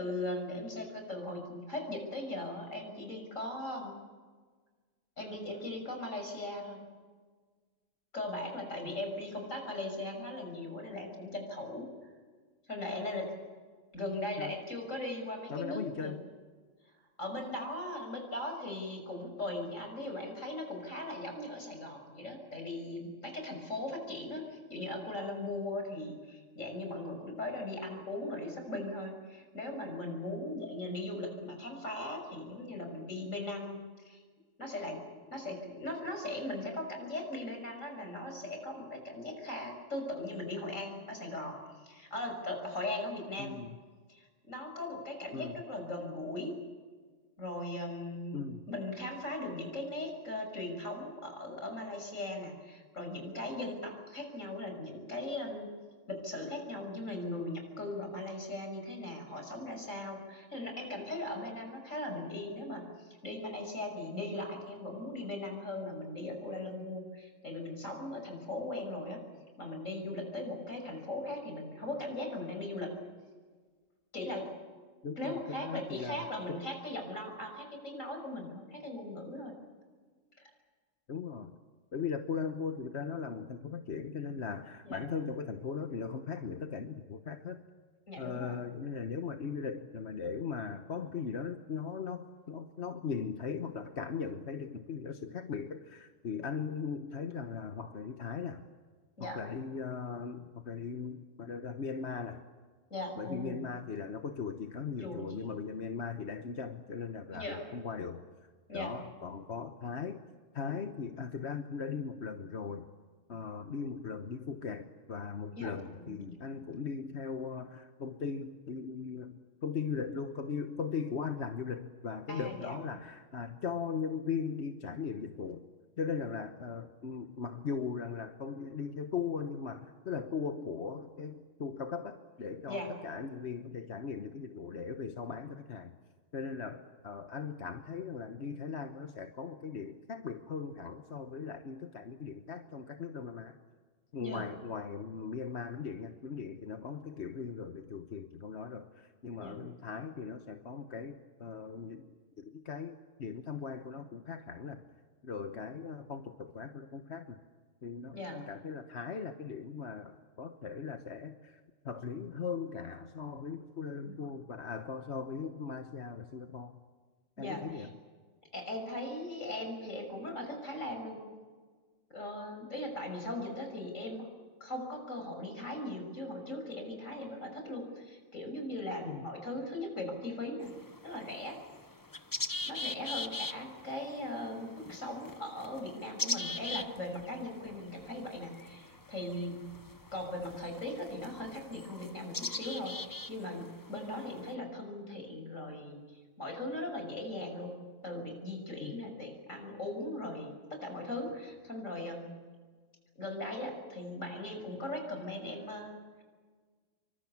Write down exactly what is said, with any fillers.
từ ờ, để em xem coi, từ hồi hết dịch tới giờ em chỉ đi có em đi em chỉ đi có Malaysia thôi. Cơ bản là tại vì em đi công tác Malaysia khá là nhiều á, nên là em cũng tranh thủ. Nên là nên là gần đây là Dạ. em chưa có đi qua mấy Ở cái bên đó có nước gì chơi không? ở bên đó. Bên đó thì cũng tùy nha anh, ví dụ em thấy nó cũng khá là giống như ở Sài Gòn vậy đó, tại vì mấy cái thành phố phát triển á, ví dụ như ở Kuala Lumpur thì dạng như mọi người cũng tới đó đi ăn uống rồi đi shopping thôi. Nếu mà mình muốn dạng như đi du lịch mà khám phá thì giống như là mình đi Penang, nó sẽ là nó sẽ nó nó sẽ mình sẽ có cảm giác đi Đê Năng á, là nó sẽ có một cái cảm giác kha tương tự như mình đi Hội An ở Sài Gòn, ở Hội An ở Việt Nam. Ừ. Nó có một cái cảm giác Ừ. rất là gần gũi, rồi um, Ừ. mình khám phá được những cái nét ờ, truyền thống ở ở Malaysia nè, rồi những cái dân tộc khác nhau, là những cái um, lịch sử khác nhau, như là người nhập cư vào Malaysia như thế nào, họ sống ra sao. Nên là em cảm thấy là ở Penang nó khá là bình yên. Nếu mà đi Malaysia thì đi lại thì em vẫn muốn đi Penang hơn là mình đi ở Kuala Lumpur, tại vì mình sống ở thành phố quen rồi á, mà mình đi du lịch tới một cái thành phố khác thì mình không có cảm giác là mình đang đi du lịch. Chỉ là Đúng nếu rồi, mà thực khác là ra chỉ thì là khác là mình khác cái giọng nói, à, khác cái tiếng nói của mình thôi, khác cái ngôn ngữ thôi. đúng rồi, bởi vì là Kuala Lumpur thì thực ra nó là một thành phố phát triển, cho nên là Dạ. bản thân trong cái thành phố đó thì nó không khác gì tất cả những thành phố khác hết. Dạ ờ, đúng rồi. cho nên là nếu mà đi du lịch rồi mà để mà có một cái gì đó nó nó nó nó nhìn thấy hoặc là cảm nhận thấy được một cái gì đó sự khác biệt ấy, thì anh thấy rằng là hoặc là đi Thái nè, hoặc là Dạ. đi ờ, hoặc là đi mà đâu ra Myanmar nè. Dạ. Bởi vì Ồ. Myanmar thì là nó có chùa, chỉ có nhiều Chùa chùa, nhưng mà chị. bây giờ Myanmar thì đang chiến tranh cho nên là, là, là Dạ. không qua được. Dạ. Đó, còn có Thái. Thái thì à, thực ra anh cũng đã đi một lần rồi. Ờ, đi một lần đi Phuket, và một Dạ. lần thì anh cũng đi theo ờ, công ty đi, công ty du lịch luôn, công ty công ty của anh làm du lịch, và cái À. đợt Dạ. đó là à, cho nhân viên đi trải nghiệm dịch vụ. Cho nên là, là ờ, mặc dù rằng là không đi theo tour, nhưng mà tức là tour của cái tour cao cấp á, để cho tất Dạ. cả nhân viên có thể trải nghiệm được cái dịch vụ để về sau bán cho khách hàng. Cho nên là ờ, anh cảm thấy rằng là đi Thái Lan nó sẽ có một cái điểm khác biệt hơn hẳn so với lại đi tất cả những cái điểm khác trong các nước Đông Nam Á. Dạ. Ngoài ngoài Myanmar, Miến Điện nha, Miến Điện thì nó có một cái kiểu riêng rồi, về chùa chiền thì không nói rồi. Nhưng mà ở Dạ. bên Thái thì nó sẽ có một cái ờ, những, những cái điểm tham quan của nó cũng khác hẳn nè, rồi cái ờ, phong tục tập quán của nó cũng khác nè. Thì nó anh Dạ. cảm thấy là Thái là cái điểm mà có thể là sẽ hợp lý hơn cả so với Kuala Lumpur và à, co- so với Malaysia và Singapore. Em có Dạ. thấy gì không? E- em thấy em thì em cũng rất là thích Thái Lan luôn. Ờ, ý là tại vì sau dịch đó thì em không có cơ hội đi Thái nhiều, chứ hồi trước thì em đi Thái thì em rất là thích luôn. Kiểu giống như là Ừ. mọi thứ, thứ nhất về mặt chi phí nè, rất là rẻ. Nó rẻ hơn cả cái ờ, mức sống ở Việt Nam của mình, đấy là về mặt cá nhân của em mình cảm thấy vậy nè. Thì còn về mặt thời tiết á, thì nó hơi khắc nghiệt hơn Việt Nam một chút xíu thôi, nhưng mà bên đó thì em thấy là thân thiện, rồi mọi thứ nó rất là dễ dàng luôn, từ việc di Ừ. chuyển nè, việc ăn uống, rồi tất cả mọi thứ. Xong rồi ừm, gần đây á thì bạn em cũng có recommend em ờ,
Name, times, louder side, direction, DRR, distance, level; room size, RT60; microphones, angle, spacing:
voice 1, 0.0-4.0 5.2-6.9 8.1-11.9 12.7-13.3 13.9-16.1 17.2-34.2 34.6-35.0 35.3-43.6 44.1-46.6 47.4-55.7 56.1-69.2 69.6-72.9 74.1-74.5 75.2-79.5 80.4-80.5 84.8-85.0 88.1-88.6 99.2-99.4 102.9-103.6 105.0-105.5 107.3-107.6 108.7-108.9 115.5-116.4 122.3-122.8 132.7-132.9 144.2-144.4 149.3-149.6 158.1-158.4 164.0-164.2 167.4-167.9 168.5-171.2 172.1-174.3 174.6-180.7 181.0-181.6 182.6-189.5 190.1-197.7 198.0-202.3 203.1-206.2, left 1 dB, 80° left, 4 dB, 6.7 m, -39 dB
voice 2, 15.5-16.2 43.4-43.8 45.3-45.6 48.3-48.7 75.0-76.6 81.1-81.5 81.9-87.6 88.2-98.7 99.2-102.4 103.2-108.2 108.7-110.2 110.5-112.9 113.3-125.7 126.0-136.0 136.3-143.6 144.1-154.8 155.2-157.4 157.8-166.8 167.4-167.9 179.1-179.3 198.8-199.0, left 6 dB, 60° left, 7 dB, 1.4 m, -39 dB
sound 1, 180.6-194.5, left 3 dB, 20° left, 0.8 m, -42 dB
27.5 x 24.0 x 7.2 m, 1.5 s
omnidirectional pair, 1.3 m